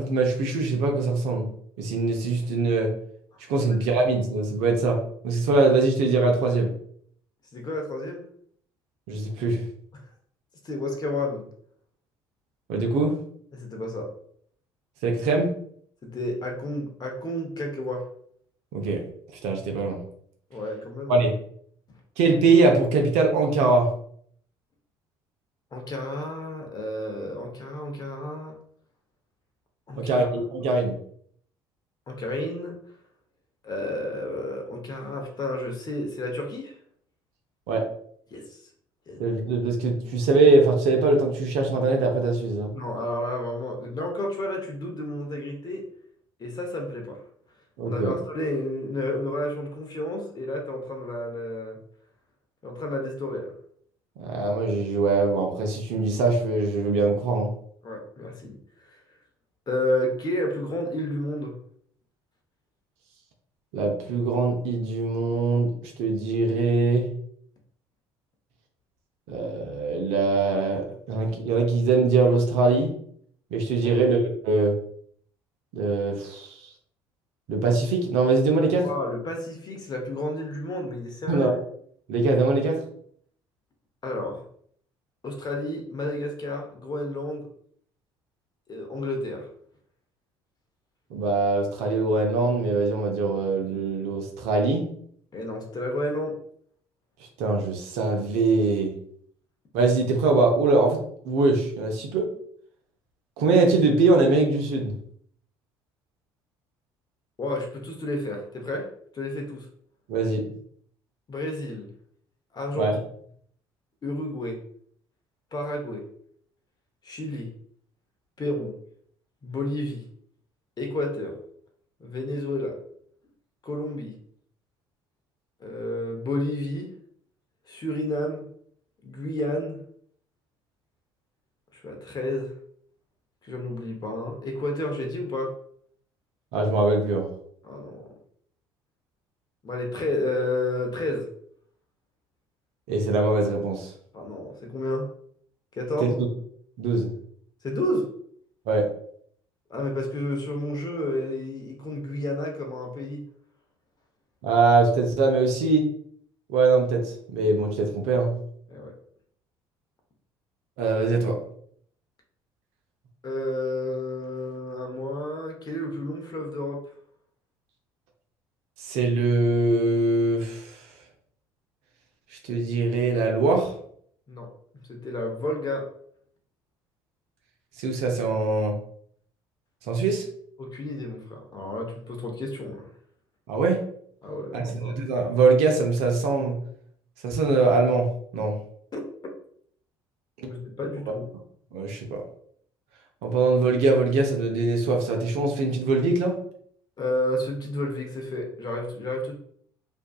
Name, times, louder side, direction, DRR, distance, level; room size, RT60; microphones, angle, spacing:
voice 1, 0.0-1.5 1.8-2.9 3.5-5.0 5.2-6.7 9.1-9.6 12.7-13.2 15.0-15.5 18.7-19.0 19.4-20.0 21.1-21.3 22.2-23.9 30.0-30.9 37.7-37.8 39.2-42.7 47.8-48.1 54.2-57.5 63.7-67.1 69.3-72.9 73.5-74.2 74.4-74.7 75.7-76.6 77.5-78.9 81.3-81.6 82.1-82.8 91.1-94.8 97.4-98.9 99.7-102.3 103.4-104.9 110.1-110.4 112.8-113.0 136.5-137.2 142.9-143.9 146.0-146.3 146.8-147.1 148.7-148.8 154.4-155.8 156.5-158.4 160.8-161.4 168.8-170.8 172.5-173.7 177.8-178.7 179.9-180.2 183.5-183.8 184.5-186.6 187.2-188.1 188.3-188.5 191.7-192.2 193.2-196.4, right 3 dB, 70° right, 2 dB, 0.5 m, -22 dB
voice 2, 3.6-3.9 7.5-8.2 10.6-11.4 13.5-14.1 16.0-18.1 20.5-21.2 25.7-28.5 29.9-30.4 32.1-32.8 33.6-36.8 38.3-38.6 39.1-39.2 42.7-45.9 46.4-47.2 47.8-51.8 52.6-53.5 57.8-58.5 58.8-59.0 59.7-61.6 73.8-73.9 78.8-81.5 84.0-84.4 85.2-87.5 88.7-89.5 95.3-96.4 107.4-108.9 109.1-109.7 111.3-111.9 112.5-112.9 114.0-114.6 115.5-116.0 117.0-117.5 118.4-118.7 119.4-120.0 120.8-121.3 122.0-122.8 123.6-124.1 125.6-126.9 127.7-128.5 129.0-129.8 131.7-132.5 133.4-135.5 137.6-138.1 139.6-141.3 144.1-145.1 145.7-146.2 147.6-148.1 149.7-153.2 158.7-158.9 163.2-166.8 174.3-174.5 174.9-175.9 180.6-182.9 184.2-185.0 188.9-189.0 190.4-191.3 197.0-199.4, left 1 dB, 35° left, 3 dB, 0.8 m, -31 dB
2.6 x 2.3 x 2.3 m, 0.63 s
hypercardioid pair, 60°, 12 cm